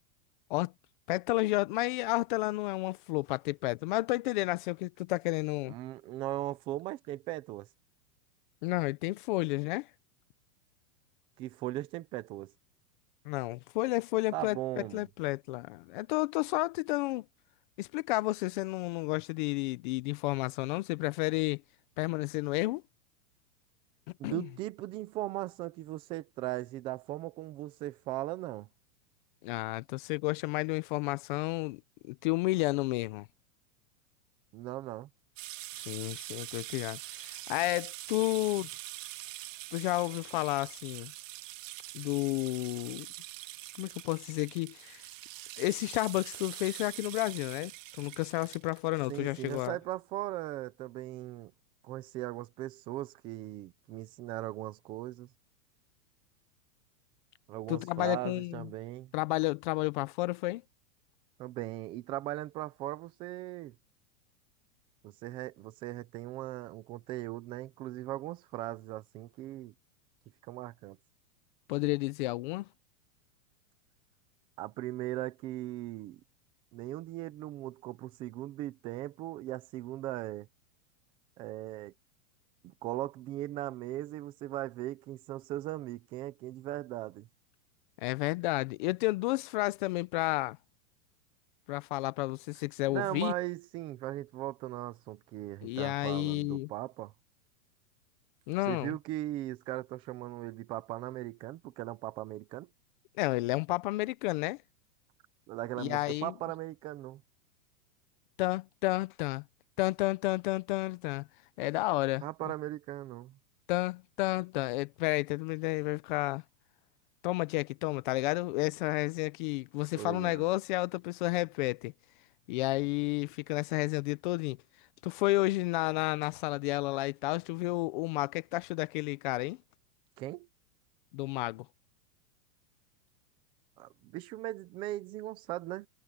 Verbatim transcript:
Hor- Pétalas de hortelã. Mas a hortelã não é uma flor pra ter pétala. Mas eu tô entendendo assim o que tu tá querendo. Hum, Não é uma flor, mas tem pétalas. Não, ele tem folhas, né? Que folhas tem pétalas. Não, folha é folha, Tá plé- pétala é bom. pétala. Eu tô, tô só tentando explicar a você. Você não, não gosta de, de, de informação, não? Você prefere permanecer no erro? Do tipo de informação que você traz e da forma como você fala, não. Ah, então você gosta mais de uma informação te humilhando mesmo. Não, não. Sim, sim, eu tô ligado. Ah, é, tu, tu já ouviu falar assim do. Como é que eu posso dizer que esse Starbucks que tu fez foi aqui no Brasil, né? Tu nunca saiu assim pra fora, não. Tu Sim, já sim, já chegou saí a. pra fora. eh, Também conheci algumas pessoas que, que me ensinaram algumas coisas, Tu algumas trabalha frases com. também. Trabalhou, trabalhou pra fora, foi? Também. E trabalhando pra fora, você, você, re- você retém uma, um conteúdo, né? Inclusive algumas frases assim que, que ficam marcantes. Poderia dizer alguma? A primeira é que nenhum dinheiro no mundo compra um segundo de tempo. E a segunda é, é coloque dinheiro na mesa e você vai ver quem são seus amigos, quem é quem de verdade. É verdade. Eu tenho duas frases também pra, pra falar pra você, se você quiser Não, ouvir. mas sim, a gente voltando ao assunto que a gente E tava falando do aí. Papa. Você Não. viu que os caras estão chamando ele de Papa americano, porque ele é um Papa americano? Não, ele é um papa americano, né? Daquela E música aí. Papa americano, não. Tan, tan, tan. Tan, tan, tan, tan, tan, tan. É da hora. Papa americano, não. Tan, tan, tan. É, peraí, tudo bem, daí vai ficar. Toma, Jack, toma, tá ligado? Essa resenha que você Tô fala um ligado. negócio e a outra pessoa repete. E aí fica nessa resenha o dia todinho. Tu foi hoje na, na, na sala de aula lá e tal, tu viu o, o mago. O que é que tu achou daquele cara, hein? Quem? Do mago. Ah, bicho meio, meio desengonçado, né?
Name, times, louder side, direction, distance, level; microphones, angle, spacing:
voice 1, 1.1-5.7 8.6-9.9 13.3-17.2 17.8-21.6 22.0-22.8 24.2-24.4 29.4-31.8 32.1-33.3 35.9-38.7 39.7-41.1 41.9-43.1 43.8-45.0 45.6-47.7 48.0-49.7 57.7-58.7 59.1-60.6 71.7-72.7 88.0-90.6 91.7-93.3 95.6-96.7 98.5-98.9 103.2-104.6 105.8-106.3 108.4-109.4 109.8-111.3 111.6-112.2 113.7-116.4 117.2-121.9 122.5-124.6 125.0-129.6 131.1-131.7, left 21 dB, 35° left, 0.7 m, -31 dB
voice 2, 5.7-7.7 11.4-12.5 14.3-15.1 24.2-28.7 34.5-35.1 49.1-51.5 51.8-55.3 57.5-59.1 61.4-63.7 65.0-69.7 70.4-71.0 74.6-76.2 76.7-80.5 81.4-81.9 82.6-87.3 92.9-97.1 98.7-102.7 105.5-107.2 112.2-113.4 119.9-120.5 130.2-130.5 133.8-135.9, right 15 dB, 15° right, 0.4 m, -38 dB
sound 1, 35.4-49.7, right 16 dB, 65° right, 2.1 m, -44 dB
supercardioid pair, 160°, 42 cm